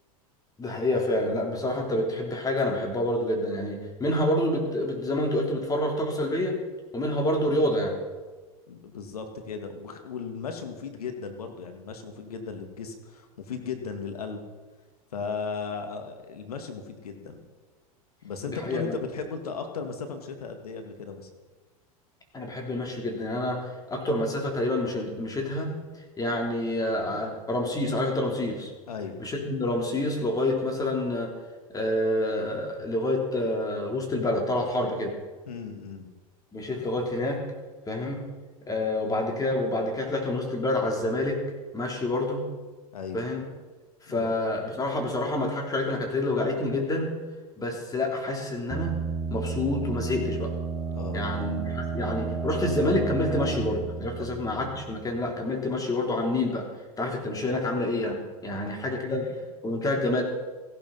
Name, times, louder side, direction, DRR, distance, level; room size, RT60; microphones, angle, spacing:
voice 1, 0.6-6.6 6.9-8.0 18.5-18.9 22.3-23.6 23.9-28.7 29.2-31.3 31.7-35.1 36.5-37.4 37.9-38.2 38.7-41.4 41.7-42.4 43.1-43.4 44.0-47.1 47.6-48.9 49.3-50.5 51.1-56.6 57.0-60.2, left 1 dB, 20° left, 1 dB, 3.7 m, -28 dB
voice 2, 8.7-14.5 15.1-17.4 18.2-21.3 28.9-29.2 35.5-36.1 42.9-43.2 44.1-44.3 50.9-51.4 54.1-54.3 58.5-58.7, left 5 dB, 90° left, 6 dB, 2.1 m, -36 dB
sound 1, 48.7-55.3, right 5 dB, 15° right, 1.3 m, -32 dB
16.0 x 11.5 x 5.6 m, 1.3 s
hypercardioid pair, 100°, 19 cm